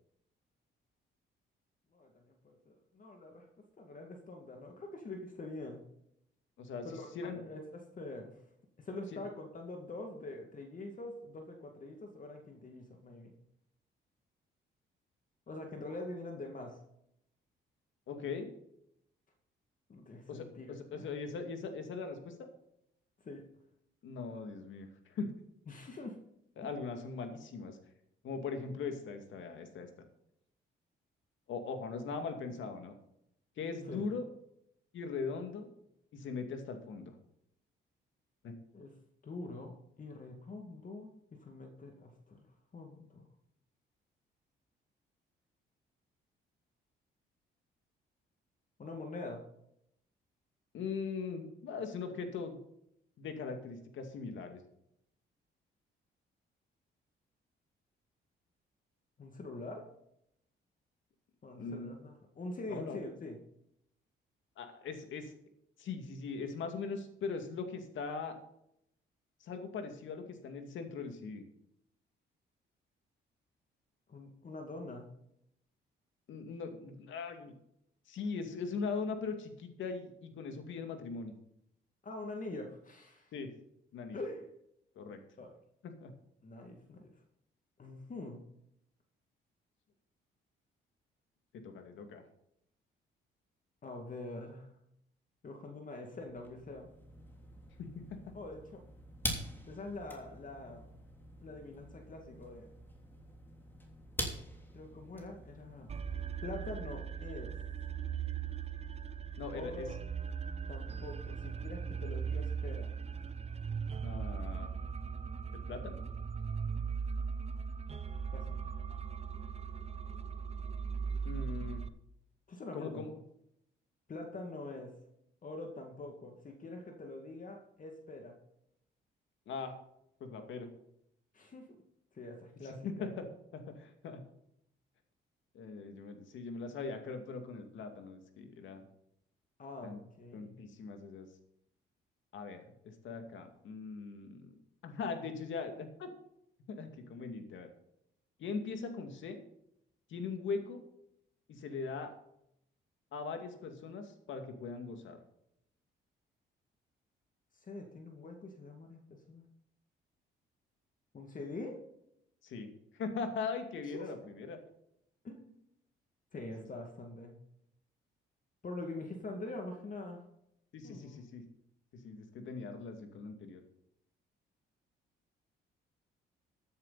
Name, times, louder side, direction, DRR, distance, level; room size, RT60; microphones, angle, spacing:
voice 1, 1.9-3.5 3.8-5.8 6.8-8.4 8.8-13.3 15.5-16.8 19.9-21.0 23.2-23.5 25.7-26.2 26.6-26.7 33.8-34.1 38.7-39.0 39.2-43.3 48.8-49.4 59.2-59.9 61.4-63.4 74.1-75.1 82.0-83.3 84.1-84.5 85.4-85.5 86.4-87.1 87.8-88.4 93.8-94.7 95.4-96.9 98.3-98.9 99.7-100.9 101.4-102.7 104.7-105.9 106.4-107.5 109.5-109.9 110.7-113.0 118.3-118.6 122.5-123.1 124.1-124.9 125.4-128.4 131.3-131.8 132.1-133.1 139.6-140.5 157.5-159.4 161.1-161.8 163.8-164.1 165.2-165.5 166.3-167.4 168.6-170.2 170.8-171.2, left 2 dB, 40° left, 3 dB, 2.2 m, -45 dB
voice 2, 18.1-18.5 20.3-22.5 24.0-24.9 25.1-25.3 26.6-27.8 28.2-29.9 31.5-32.9 33.6-34.2 34.9-35.7 36.1-37.1 38.4-38.6 50.7-52.6 53.2-54.6 61.6-61.9 62.7-63.0 64.6-65.3 65.8-68.3 69.4-71.4 76.3-77.5 78.1-81.3 83.3-83.5 83.9-84.2 85.0-85.2 86.0-86.1 91.6-92.2 97.8-98.0 109.4-109.9 114.0-114.7 115.7-116.0 121.2-121.8 122.7-123.1 129.5-129.7 130.2-130.7 132.8-133.3 133.5-134.2 135.5-138.8 139.8-140.0 140.3-141.3 142.3-144.5 144.8-146.1 146.7-147.7 148.4-149.4 150.1-150.8 151.5-152.1 153.1-155.2 162.4-162.7 162.9-164.6 170.7-171.4 172.0-173.6, left 5 dB, 75° left, 6 dB, 2.3 m, -40 dB
sound 1, 96.2-106.7, equal, 10° left, 3.1 m, -45 dB
sound 2, 105.9-121.9, right 6 dB, 30° right, 0.8 m, -39 dB
13.5 x 9.6 x 4.2 m, 0.75 s
cardioid pair, 90°, 20 cm